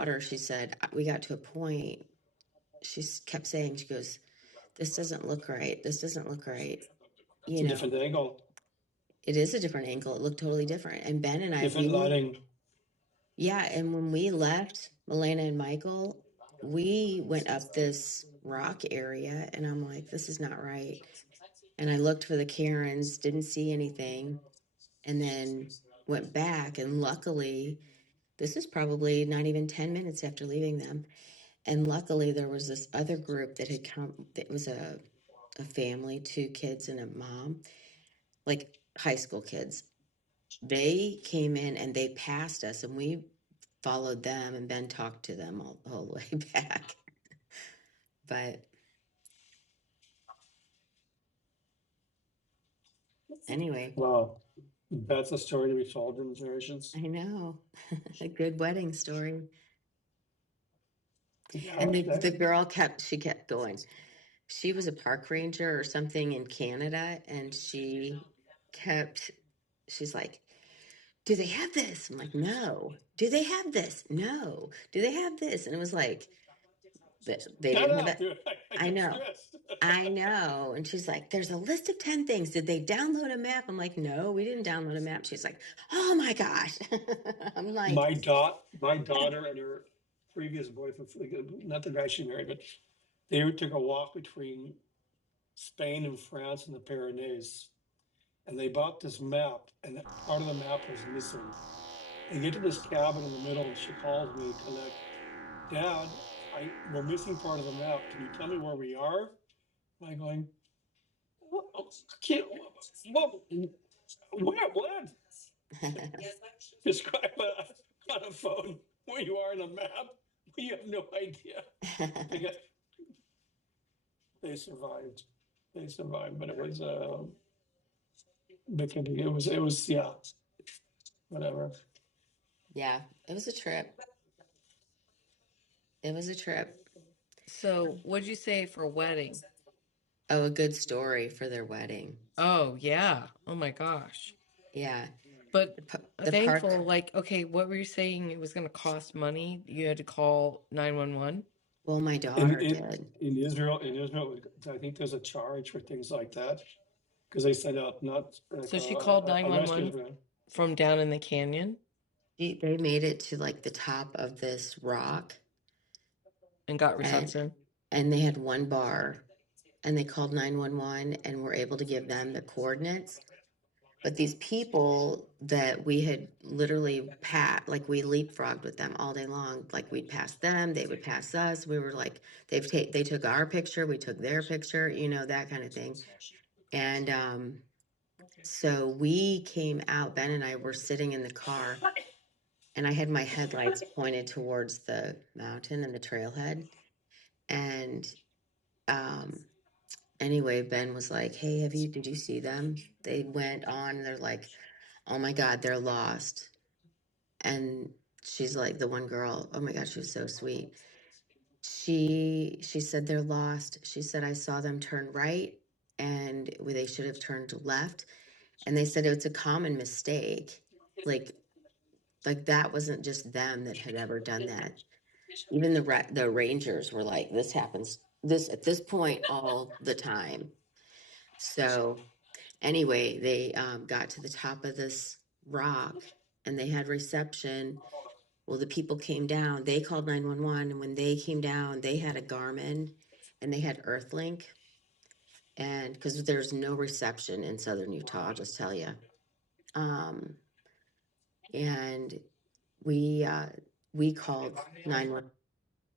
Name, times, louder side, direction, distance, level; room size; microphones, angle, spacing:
voice 1, 0.0-2.0 2.8-4.2 4.8-6.8 7.5-7.9 9.3-12.1 13.4-16.1 16.6-21.2 21.8-24.4 25.0-25.7 26.1-27.7 28.4-35.0 35.6-37.9 38.5-38.6 39.0-39.8 40.6-43.2 43.8-46.8 47.5-47.8 48.3-48.6 53.5-53.9 56.9-59.5 61.6-64.2 64.5-68.2 68.7-69.3 69.9-70.3 70.7-76.2 77.3-78.1 78.8-79.2 79.8-88.0 89.2-89.3 115.7-116.2 121.8-122.4 132.7-133.9 136.0-136.7 137.5-138.0 140.3-142.2 144.7-145.1 146.2-146.6 151.9-153.0 162.4-165.4 167.0-167.3 167.9-169.2 169.8-173.2 174.0-186.2 186.7-187.6 188.4-191.8 192.7-193.7 194.0-196.7 197.5-198.1 198.9-199.4 200.2-206.5 207.4-207.9 208.2-211.0 211.6-215.5 216.0-218.4 218.7-220.6 221.0-221.2 222.2-224.7 225.5-228.0 228.2-230.5 230.9-232.0 232.3-235.1 235.5-236.1 236.4-237.7 238.5-242.9 243.4-244.5 245.6-249.0 249.7-250.3 251.5-252.2 252.8-253.6 253.9-255.2, right 2 dB, 45° right, 1.1 m, -32 dB
voice 2, 7.6-8.3 11.6-12.4 17.7-17.8 20.9-21.1 21.4-21.5 23.0-23.1 25.2-25.3 25.7-26.0 33.7-33.8 35.3-35.5 54.0-54.3 54.6-57.0 61.5-62.3 67.7-67.8 68.1-68.2 77.7-79.3 79.7-79.8 87.9-89.8 90.4-92.8 93.3-94.8 95.6-97.7 98.5-101.5 102.3-104.9 105.7-106.2 106.5-109.3 110.0-110.5 111.4-113.7 114.3-115.1 116.2-117.7 118.1-118.8 119.1-120.1 120.6-121.7 122.3-122.6 124.4-125.1 125.7-127.3 128.7-130.3 130.7-130.8 131.3-131.8 136.5-136.6 139.0-139.1 145.3-145.4 148.8-148.9 149.7-149.8 152.4-152.8 153.2-156.7 157.3-158.3 158.5-160.1 168.9-169.0 184.4-184.5 185.9-186.3 188.2-188.5 190.0-190.1 190.6-190.7 191.4-192.1 193.3-193.8 201.8-201.9 218.6-218.7 221.0-221.1 223.7-224.1 224.4-224.5 225.3-225.5 229.2-229.8 231.3-231.8 235.9-236.0 237.8-238.1 248.0-248.2 254.6-255.2, left 1 dB, 35° left, 1.0 m, -34 dB
sound 1, 100.0-108.6, right 3 dB, 85° right, 1.8 m, -45 dB
voice 3, 137.5-139.4 142.4-144.3 145.5-145.7 146.2-151.4 158.7-159.9 160.5-161.8 166.7-167.5, left 5 dB, 65° left, 0.4 m, -30 dB
16.0 x 7.8 x 3.6 m
head